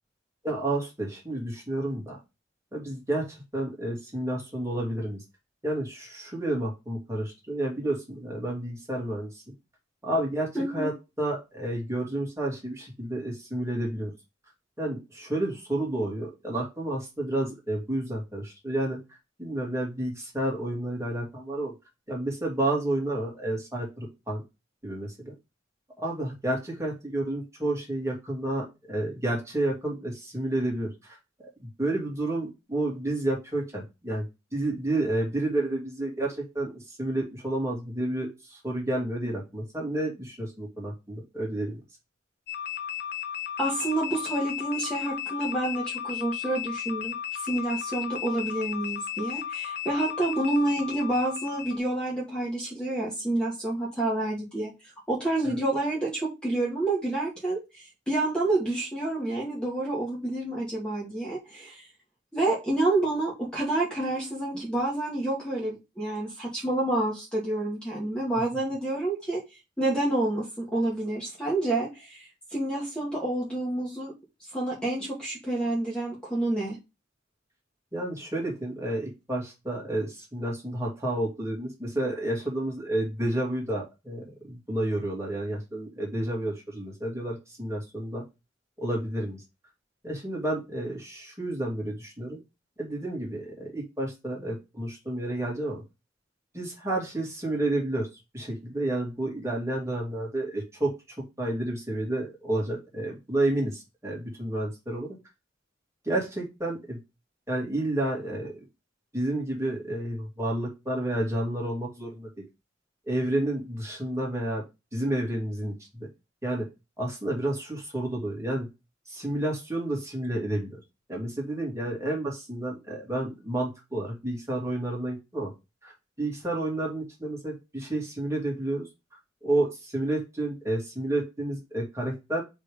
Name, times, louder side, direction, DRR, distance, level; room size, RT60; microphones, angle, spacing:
voice 1, 0.4-2.2 2.7-5.2 5.6-9.4 10.0-14.1 14.8-19.0 19.4-21.7 22.1-24.4 24.8-25.3 26.0-31.2 31.6-34.2 34.5-41.8 55.4-55.6 77.9-88.2 88.8-89.4 90.0-92.4 92.8-95.8 96.5-98.1 98.3-100.9 101.4-105.2 106.0-107.0 107.5-108.6 109.1-112.3 113.1-114.6 114.9-116.1 116.4-116.7 117.0-118.7 119.1-120.8 121.1-125.5 125.8-128.9 129.4-132.4, right 1 dB, 15° right, -2 dB, 2.4 m, -30 dB
voice 2, 10.5-10.9 43.6-54.7 55.1-61.9 62.3-69.4 69.8-74.1 74.5-76.8, right 2 dB, 5° left, -5 dB, 1.9 m, -28 dB
sound 1, 42.5-51.8, left 10 dB, 60° left, 0.9 m, -35 dB
7.5 x 3.4 x 5.0 m, 0.26 s
head